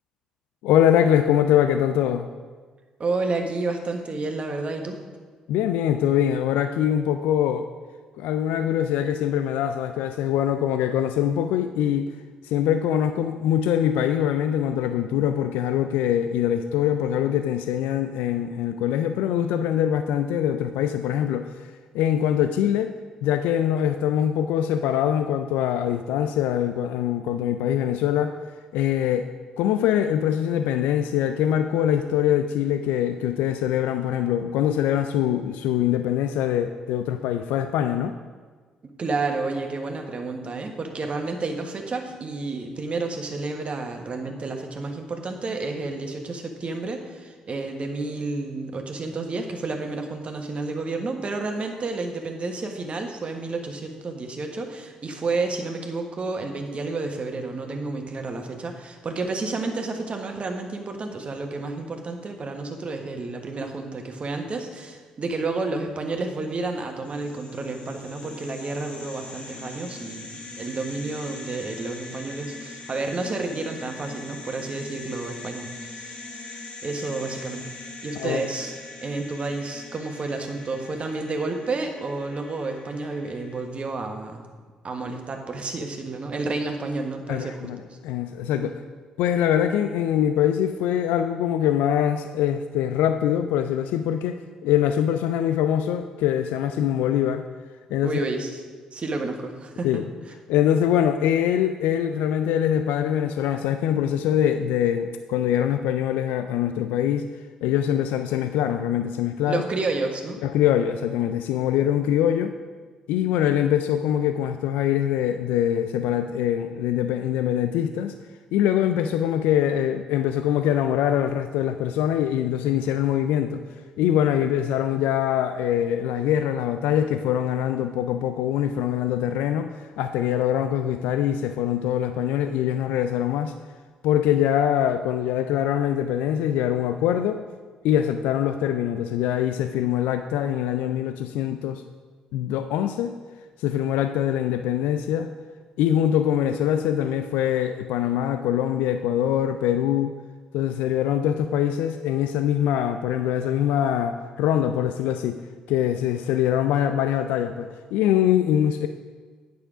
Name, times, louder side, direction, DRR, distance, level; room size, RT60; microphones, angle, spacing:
voice 1, 0.6-2.3 5.5-7.7 8.2-12.1 12.4-21.7 21.9-28.4 28.7-29.3 29.6-38.1 78.1-78.5 87.3-88.8 89.2-97.5 97.9-98.2 99.8-100.1 100.5-107.3 107.6-109.6 110.4-112.5 113.1-118.1 118.5-123.6 124.0-133.5 134.0-137.4 137.8-141.8 142.3-143.2 143.6-145.3 145.8-150.2 150.5-155.4 155.7-158.9, left 10 dB, 80° left, 9 dB, 0.3 m, -23 dB
voice 2, 3.0-5.0 38.8-77.7 78.0-84.4 84.8-87.6 88.5-88.8 98.0-98.6 98.9-100.0 109.5-110.4, right 3 dB, 45° right, 4 dB, 1.4 m, -30 dB
sound 1, 67.0-83.6, left 3 dB, 50° left, 2.1 m, -41 dB
8.9 x 6.8 x 4.9 m, 1.5 s
hypercardioid pair, 50°, 3 cm